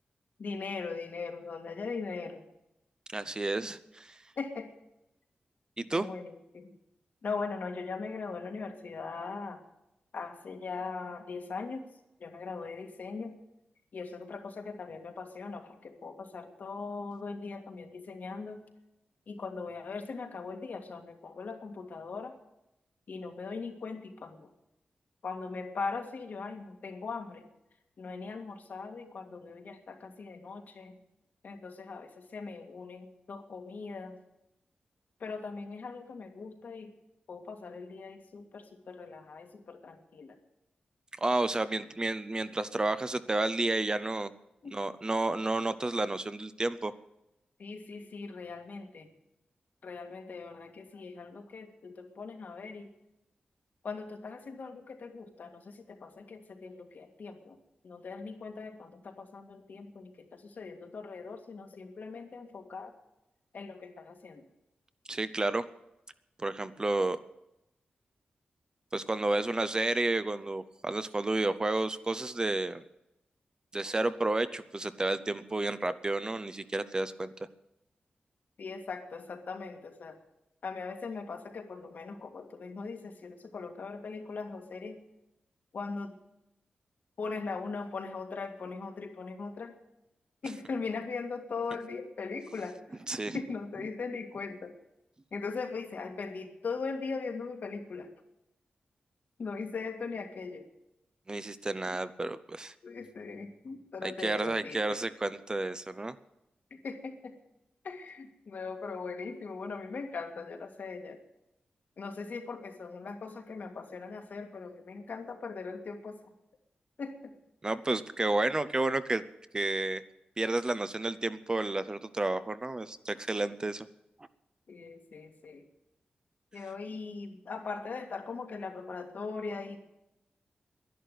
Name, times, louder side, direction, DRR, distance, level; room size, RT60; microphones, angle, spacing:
voice 1, 0.4-2.4 4.4-4.7 5.9-6.8 7.2-9.6 10.1-11.9 12.2-13.4 13.9-18.7 19.3-22.3 23.1-24.5 25.2-27.4 28.0-31.0 31.4-34.2 35.2-36.9 37.3-40.4 44.6-44.8 47.6-49.1 49.8-52.9 53.8-57.6 57.8-63.0 63.5-64.5 78.6-80.2 80.6-85.0 85.7-86.2 87.2-89.8 90.4-92.8 93.3-94.8 95.3-98.1 99.4-100.7 102.8-105.0 106.7-107.4 107.8-111.2 112.0-116.3 117.0-117.3 124.7-125.7 126.5-129.8, left 4 dB, 70° left, 4 dB, 2.0 m, -40 dB
voice 2, 3.1-4.1 5.8-6.1 41.2-44.3 44.7-46.9 65.1-65.6 66.4-67.2 68.9-72.8 73.7-77.3 93.1-93.4 101.3-102.7 104.0-106.1 117.6-119.2 119.5-120.0 120.4-123.9, right 2 dB, 25° right, 13 dB, 0.7 m, -31 dB
11.0 x 11.0 x 9.3 m, 0.88 s
wide cardioid pair, 105°, 3 cm